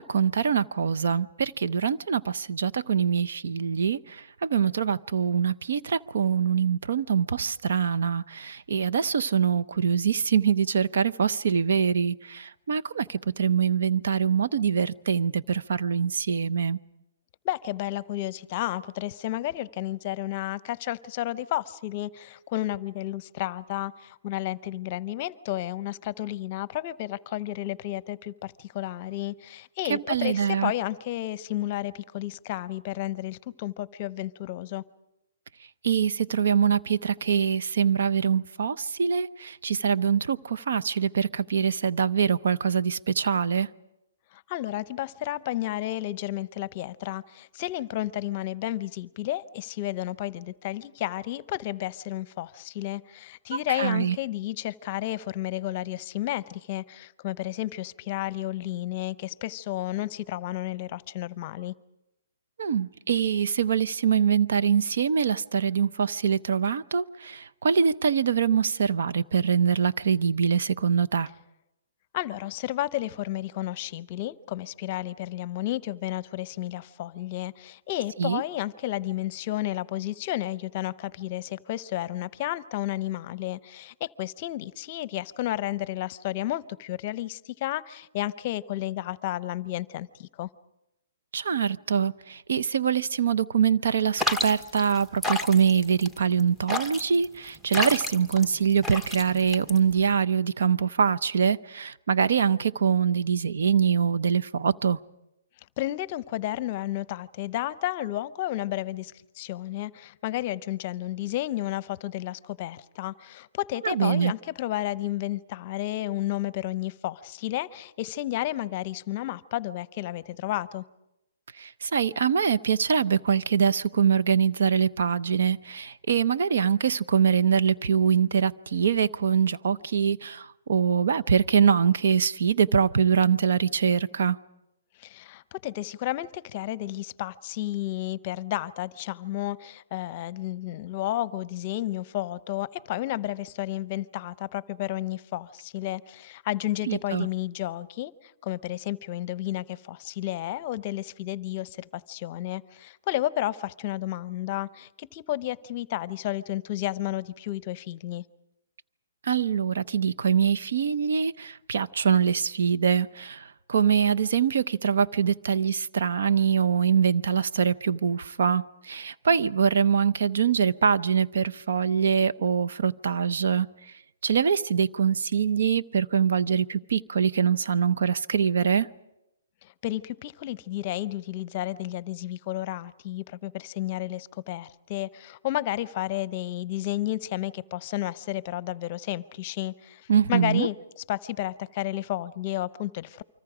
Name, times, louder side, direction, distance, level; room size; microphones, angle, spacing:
voice 1, 0.0-16.8 29.9-30.7 35.8-43.7 53.7-54.2 62.6-71.3 78.2-78.4 91.3-105.0 113.8-114.3 121.6-134.4 146.9-147.3 159.2-173.7 174.2-178.9 190.1-190.7, right 7 dB, 75° right, 0.7 m, -24 dB
voice 2, 17.4-34.8 44.3-61.7 72.1-90.5 105.8-120.8 135.0-158.2 179.6-193.2, left 14 dB, 40° left, 0.7 m, -32 dB
sound 1, 94.2-100.1, left 2 dB, 5° right, 1.1 m, -31 dB
28.5 x 25.0 x 5.0 m
hypercardioid pair, 150°, 0 cm